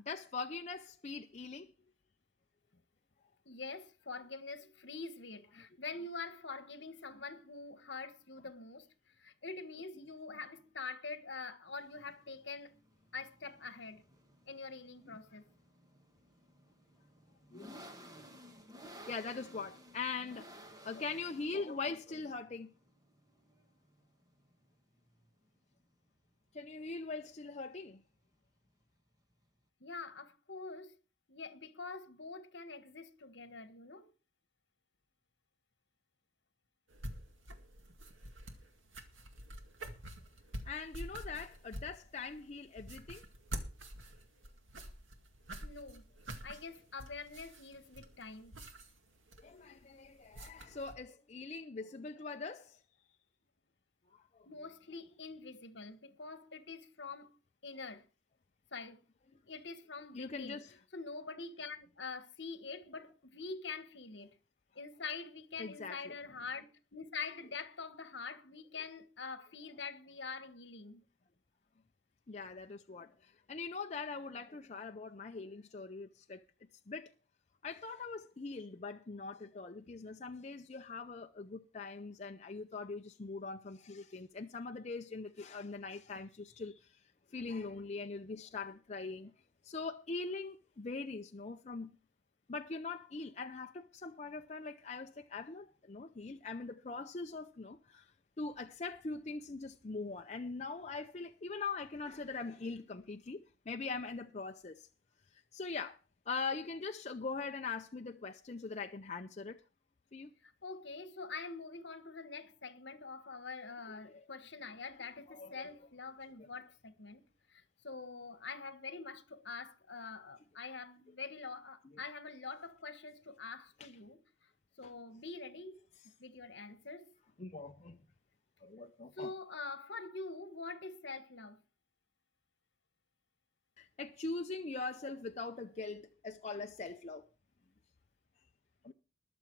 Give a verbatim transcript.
Does forgiveness speed healing? Yes, forgiveness frees weight. When you are forgiving someone who hurts you the most, it means you have started uh, or you have taken a step ahead in your healing process. Yeah, that is what. And uh, can you heal while still hurting? Can you heal while still hurting? Yeah, of course. Yeah, because both can exist together, you know. And you know that uh, does time heal everything? No, I guess awareness heals with time. So is healing visible to others? Mostly invisible because it is from inner side. It is from You can within. just So nobody can uh, see it, but we can feel it. Inside, we can, inside exactly. our heart, inside the depth of the heart, we can uh, feel that we are healing. Yeah, that is what. And you know that I would like to share about my healing story. It's like it's bit. I thought I was healed, but not at all. Because you know, some days you have a, a good times, and you thought you just moved on from few things, and some other days in the in the night times you still feeling lonely, and you'll be started crying. So healing varies, no, from but you're not healed. And after some point of time, like I was like, I'm not no healed. I'm in the process of you know to accept few things and just move on. And now I feel like even now I cannot say that I'm healed completely. Maybe I'm in the process. So yeah, uh, you can just go ahead and ask me the question so that I can answer it for you. Okay, so I am moving on to the next segment of our uh, questionnaire, that is the self love and worth segment. So I have very much to ask. Uh, I have very lo- uh, I have a lot of questions to ask to you. So be ready with your answers. So uh, for you, what is self love? Like choosing yourself without a guilt is called as self love.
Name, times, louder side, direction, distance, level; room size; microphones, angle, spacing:
voice 1, 0.0-1.7 17.5-18.1 19.1-20.5 20.8-22.7 26.5-28.0 40.6-43.2 49.4-52.8 54.1-54.5 60.1-60.8 65.6-66.1 72.3-76.4 76.9-77.1 77.6-87.0 87.3-89.3 89.6-92.0 92.5-104.9 105.3-106.0 106.3-109.6 110.1-110.3 114.1-114.2 115.3-115.7 123.8-123.9 124.8-124.9 127.4-128.0 128.6-129.3 133.8-137.2 138.8-138.9, left 4 dB, 35° left, 0.6 m, -42 dB
voice 2, 3.4-8.9 9.2-12.7 13.1-14.0 14.5-15.4 29.8-30.9 31.3-34.1 45.6-46.0 46.4-48.5 54.5-57.3 57.6-58.0 58.7-59.0 59.5-60.6 60.9-64.3 64.7-66.6 66.9-71.0 110.4-117.2 117.5-124.2 124.8-125.8 126.2-127.1 129.2-131.6, left 4 dB, 65° left, 1.5 m, -45 dB
sound 1, 11.7-29.7, right 1 dB, 20° right, 1.4 m, -58 dB
sound 2, 36.9-50.9, right 1 dB, 90° right, 2.1 m, -48 dB
21.0 x 7.1 x 4.7 m
head